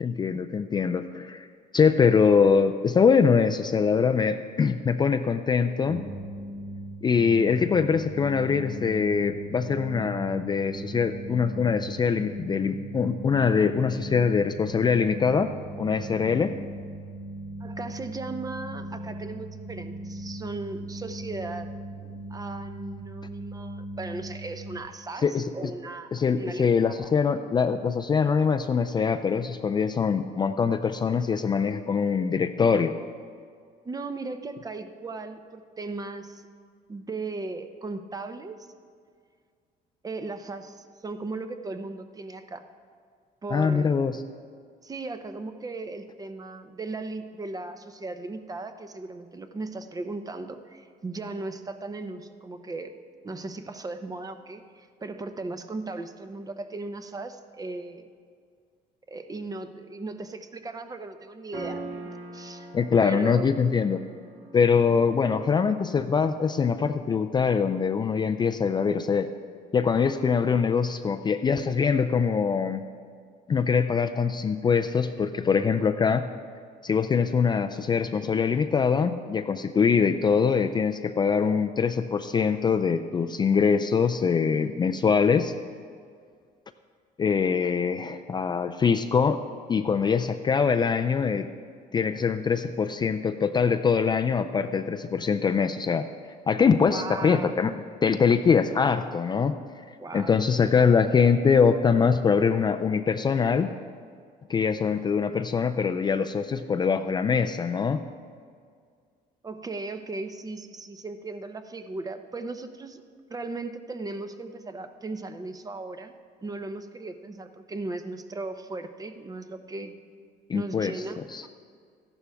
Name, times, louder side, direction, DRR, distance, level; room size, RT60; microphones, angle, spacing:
voice 1, 0.0-1.5 1.7-6.1 7.0-15.5 15.8-16.5 25.2-25.7 26.1-32.9 43.5-44.1 62.7-64.0 64.5-69.3 69.7-72.8 73.5-76.3 76.8-85.5 87.2-89.4 89.7-91.5 91.9-96.1 96.5-97.7 98.0-99.6 100.1-103.7 104.5-108.0 120.5-121.4, left 6 dB, 25° left, 8 dB, 0.4 m, -23 dB
sound 1, 5.8-24.8, right 1 dB, 40° right, 3.0 m, -38 dB
voice 2, 17.6-21.7 22.3-27.1 33.8-36.4 36.9-38.6 40.0-42.6 43.4-44.0 44.8-52.9 53.2-58.1 59.1-61.8 62.3-62.7 63.0-63.6 96.9-97.6 100.0-100.7 109.4-113.0 113.3-116.1 116.4-119.9 120.5-121.5, right 3 dB, 20° right, 9 dB, 0.7 m, -37 dB
sound 2, 61.5-71.9, right 2 dB, 60° right, 2.5 m, -45 dB
14.0 x 11.0 x 3.5 m, 2.1 s
cardioid pair, 110°, 17 cm